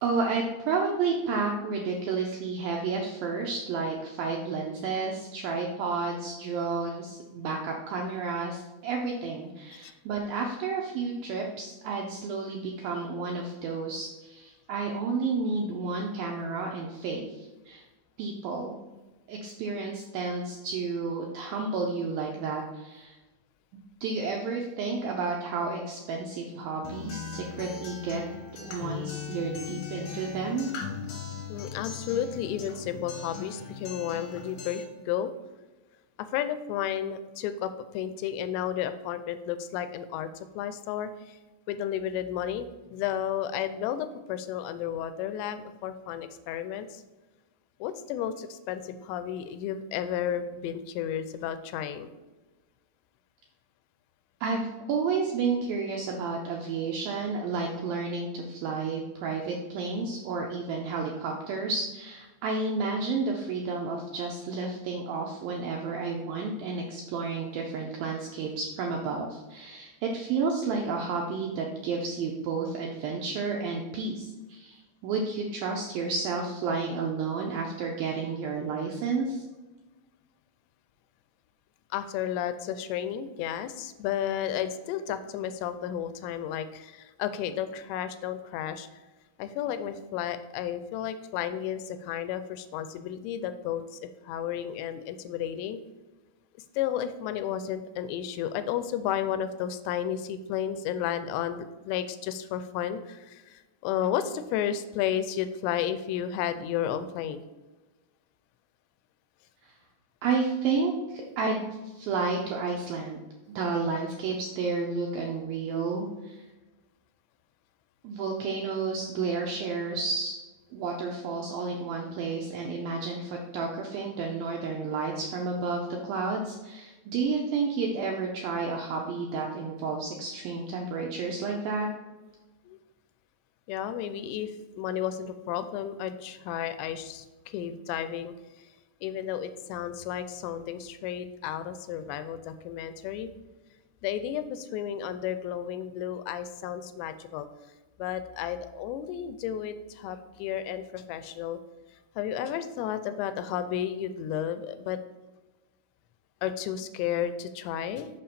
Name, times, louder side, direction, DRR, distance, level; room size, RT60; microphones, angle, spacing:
voice 1, 0.0-17.8 18.2-18.7 19.3-23.2 24.0-28.2 28.6-30.7 54.4-79.4 109.6-109.7 110.2-113.2 113.6-116.5 118.0-120.3 120.7-131.9, right 4 dB, 85° right, 0 dB, 2.0 m, -31 dB
Acoustic guitar, 26.8-34.8, left 6 dB, 70° left, 3.0 m, -39 dB
voice 2, 31.5-35.3 36.2-41.4 41.7-47.0 47.8-52.1 81.9-88.9 89.4-95.8 96.8-107.4 132.7-132.8 133.7-138.3 139.0-143.3 144.0-147.5 148.0-151.6 152.2-155.0 156.4-158.1, left 10 dB, 90° left, 11 dB, 2.8 m, -32 dB
6.7 x 5.7 x 4.2 m, 1.2 s
omnidirectional pair, 5.0 m